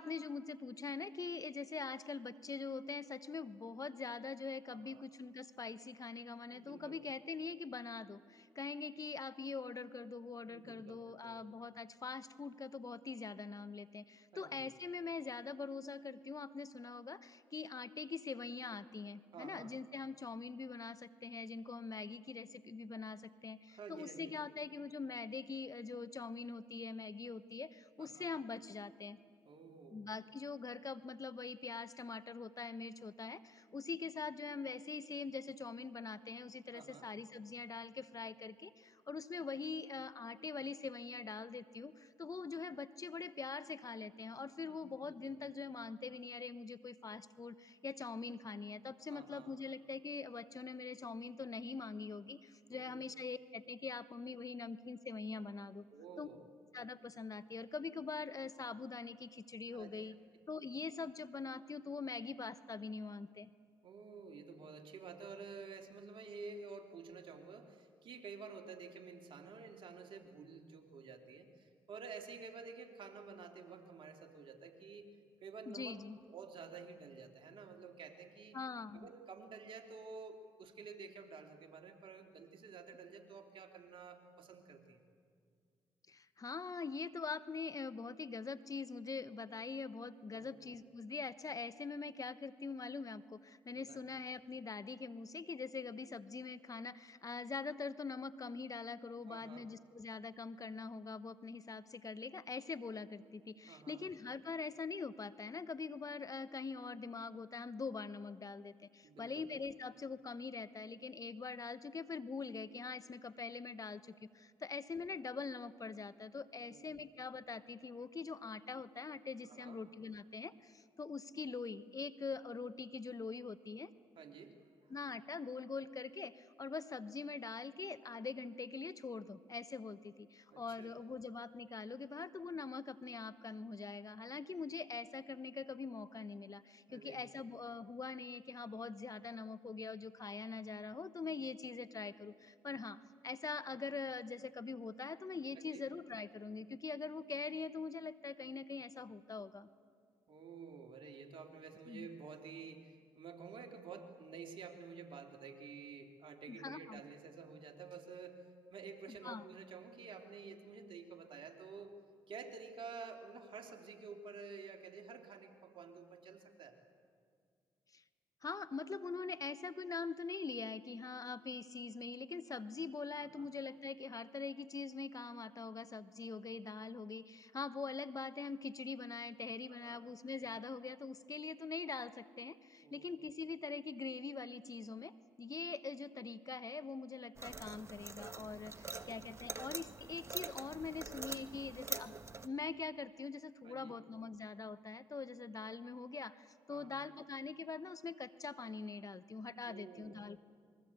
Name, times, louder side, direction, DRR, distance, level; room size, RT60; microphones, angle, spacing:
voice 1, 0.0-29.2 29.9-55.8 56.2-56.3 56.7-60.1 60.5-63.5 75.7-76.2 78.5-79.1 86.1-123.9 124.9-149.7 151.9-152.1 156.5-157.0 159.1-159.4 167.9-168.0 168.4-185.1 185.4-192.1 192.4-200.4, left 4 dB, 40° left, 14 dB, 1.0 m, -44 dB
voice 2, 4.7-5.0 6.5-7.0 10.5-11.4 14.3-14.7 19.3-19.7 23.7-24.3 28.0-28.3 29.4-30.0 36.7-37.1 44.7-44.9 45.2-45.4 49.1-49.5 52.7-53.0 55.9-56.4 59.7-60.1 63.8-75.1 75.4-76.0 76.3-78.6 78.9-85.0 90.3-90.7 93.7-94.0 99.3-99.7 103.7-104.1 109.0-109.5 116.6-116.9 119.4-119.8 124.2-124.9 130.5-131.0 136.9-137.2 145.6-145.8 150.3-158.4 158.7-161.9 162.3-166.8 173.2-173.5 179.7-180.0 182.8-183.1 188.9-189.2 193.6-194.0 196.7-196.9 199.6-200.2, right 5 dB, 65° right, 4 dB, 2.8 m, -51 dB
sound 1, 187.4-192.5, right 3 dB, 30° right, 1.2 m, -45 dB
28.0 x 21.5 x 8.3 m, 2.1 s
supercardioid pair, 55°, 9 cm